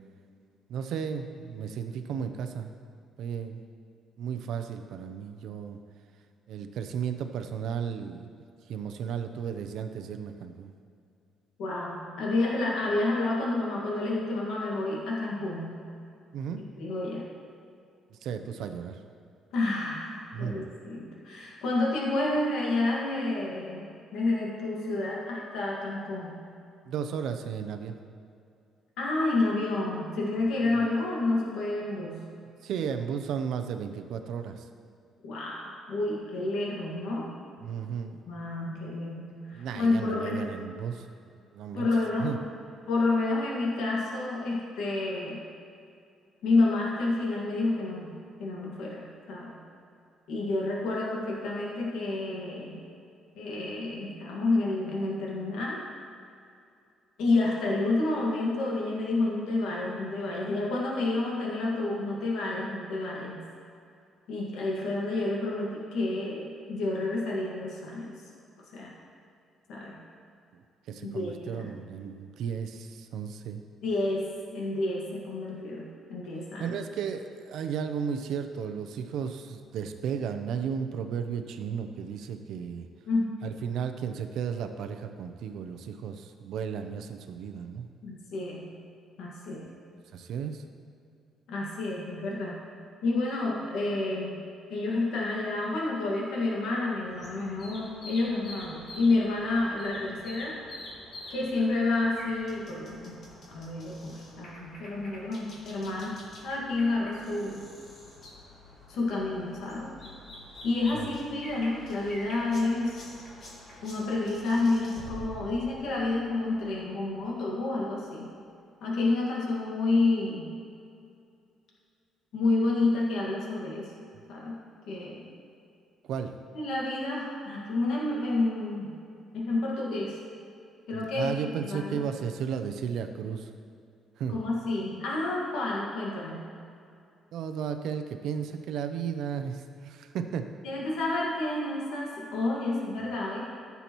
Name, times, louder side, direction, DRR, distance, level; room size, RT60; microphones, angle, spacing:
voice 1, 0.7-2.7 3.2-3.6 4.2-5.8 6.5-8.2 8.7-10.7 16.3-16.6 18.1-19.0 20.3-20.6 26.9-28.0 32.6-34.7 37.6-38.2 39.5-41.1 41.5-41.9 42.2-42.4 70.5-73.6 76.6-82.9 83.4-87.9 90.1-90.6 110.9-111.1 126.0-126.3 130.9-133.5 134.2-134.4 137.3-140.5 143.0-143.1, right 7 dB, 65° right, 7 dB, 0.6 m, -34 dB
voice 2, 11.6-15.8 16.8-17.3 19.5-26.4 29.0-32.3 35.2-37.4 38.3-40.5 41.7-42.3 42.9-45.4 46.4-49.6 50.3-52.8 53.4-55.9 57.2-63.4 64.3-68.1 68.7-69.0 69.7-70.0 71.0-71.7 73.8-76.8 83.1-83.3 88.0-88.7 89.2-89.7 91.5-92.6 93.0-94.4 94.7-100.6 101.3-103.2 103.5-106.2 106.4-107.6 108.9-109.9 110.6-113.2 113.8-118.3 118.8-120.5 122.3-123.9 124.3-124.6 124.9-125.3 126.5-128.9 129.3-130.2 130.9-132.0 134.3-136.4 140.6-143.5, left 2 dB, 75° left, -3 dB, 1.7 m, -29 dB
sound 1, 97.0-115.0, left 1 dB, 40° left, 2.0 m, -47 dB
Explosion, 115.0-118.2, right 2 dB, 5° left, 1.7 m, -46 dB
14.5 x 6.9 x 3.0 m, 2.5 s
cardioid pair, 170°, 0 cm